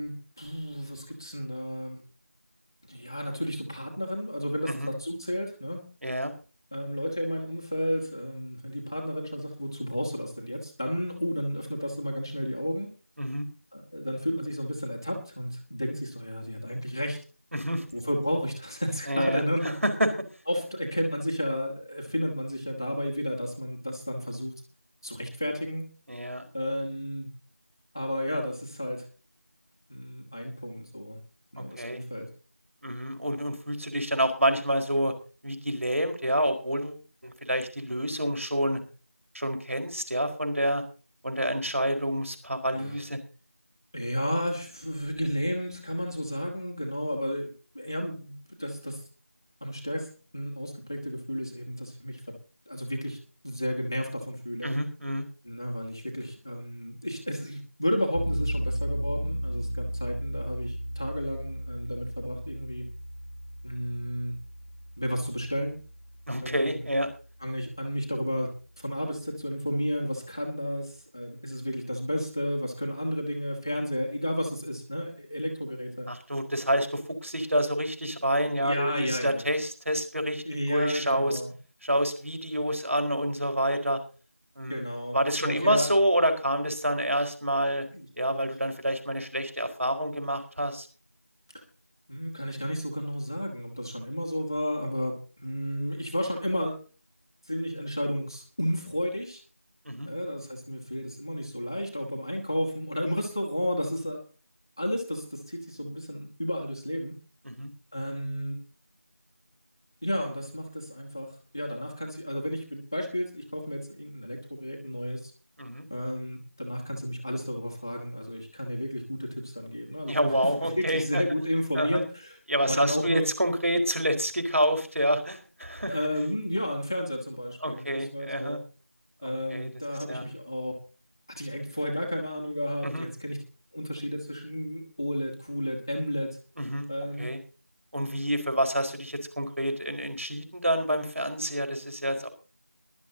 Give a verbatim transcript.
Puh, was gibt's denn da? Ja, natürlich so Partnerin, also wenn das Mhm. dazu zählt, ne? Ja, ja. Ähm, Leute in meinem Umfeld, ähm, wenn die Partnerin schon sagt: „Wozu brauchst du das denn jetzt?“ Dann oh, dann öffnet das immer ganz schnell die Augen. Mhm. Äh, dann fühlt man sich so 'n bisschen ertappt und denkt sich so: „Ja, sie hat eigentlich recht. Mhm. Wofür brauche ich das jetzt Ja, grade“, ja. ne? Oft erkennt man sich ja findet man sich ja dabei wieder, dass man das dann versucht zu rechtfertigen. Ja. Ähm, aber ja, das ist halt, hm, ein Punkt so, ne, das Okay. Umfeld. Mhm. Und und fühlst du dich dann auch manchmal so wie gelähmt, ja, obwohl du vielleicht die Lösung schon schon kennst, ja, von der von der Entscheidungsparalyse? Ja, f gelähmt kann man so sagen, genau, aber eher das das am stärksten ausgeprägte Gefühl ist eben, dass ich mich verd also wirklich sehr genervt davon fühle, Mhm, mhm. ne, weil ich wirklich, ähm ich es ich würde behaupten, es ist schon besser geworden. Also, es gab Zeiten, da habe ich tagelang, ähm, damit verbracht, irgendwie, hm, mir was zu bestellen, ne? Okay, Dann ja. fange ich an, mich darüber von A bis Z zu informieren. Was kann das? Ähm, ist es wirklich das Beste? Was können andere Dinge? Fernseher, egal was es ist, ne? Elektrogeräte. Ach du, das heißt, du fuchst dich da so richtig rein, ja? Du Ja, ja, liest da ja. Test Testberichte durch, Ja, schaust genau. schaust Videos an und so weiter. Hm, war Genau. das schon Und immer ja so oder kam das dann erst mal, ja, weil du dann vielleicht mal 'ne schlechte Erfahrung gemacht hast? Hm, kann ich gar nicht so genau sagen, ob das schon immer so war, aber, hm, ich war schon immer ziemlich entscheidungsunfreudig, Mhm. ne? Das heißt, mir fällt es immer nicht so leicht, auch beim Einkaufen oder im Restaurant. Das ist, äh alles das das zieht sich so 'n bisschen überall durchs Leben. Mhm. Ähm ja, das macht es einfach ja, danach kannst du also, wenn ich Beispiel, ich kaufe mir jetzt irgend 'n Elektrogerät, 'n neues, Mhm. ähm, danach kannst du mich alles darüber fragen. Also, ich kann dir wirklich gute Tipps dann geben, ne? Also, Ja, ich bin wow, wirklich okay. sehr gut informiert, Aha. Ja, aber was dann hast du auch jetzt nur konkret zuletzt gekauft, ja? Ähm, ja, 'n Fernseher zum Beispiel, das Okay, war aha. so Okay, ähm, das da ist habe ich ja mich auch hatte ich eigentlich vorher gar keine Ahnung gehabt. Mhm. Jetzt kenne ich Unterschiede zwischen OLED, QLED, MLED, Mhm, ähm okay. Und wie für was hast du dich jetzt konkret en entschieden dann beim Fernseher? Das ist ja jetzt auch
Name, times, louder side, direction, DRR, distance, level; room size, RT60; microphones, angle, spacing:
voice 1, 0.0-2.0 2.9-5.8 6.7-12.9 13.7-17.2 17.9-19.7 20.5-24.5 25.0-25.9 26.5-27.3 27.9-29.0 29.9-31.2 31.5-32.3 42.7-43.0 43.9-49.0 49.6-52.4 52.7-53.2 53.4-54.7 55.4-62.8 63.6-64.4 65.0-65.8 66.4-66.9 67.4-68.5 68.8-76.1 78.6-79.4 80.4-81.5 84.7-85.9 87.9-88.5 91.5-91.6 92.1-96.8 97.4-99.4 100.0-104.2 104.8-107.2 107.9-108.6 110.0-115.3 115.9-123.3 125.9-128.6 129.2-130.7 131.4-133.4 133.7-136.4 136.9-137.3, equal, 15° left, -1 dB, 1.4 m, -32 dB
voice 2, 6.0-6.3 13.2-13.4 17.5-17.8 19.1-20.1 26.1-26.5 31.6-32.0 32.8-35.1 35.4-38.8 39.3-40.8 41.2-43.2 54.6-55.3 66.3-67.1 76.1-81.4 81.8-84.0 84.6-84.8 85.1-87.8 88.2-90.9 99.8-100.1 107.4-107.7 115.6-115.9 120.1-121.2 121.7-122.0 122.5-126.0 127.6-128.6 129.2-129.7 130.1-130.2 132.8-133.1 136.6-136.9 137.2-137.4 137.9-142.3, equal, 55° right, 7 dB, 4.5 m, -28 dB
sound 1, 58.1-67.0, equal, 75° right, 5.0 m, -35 dB
21.5 x 12.0 x 2.8 m, 0.36 s
figure-of-eight pair, 175°, 8 cm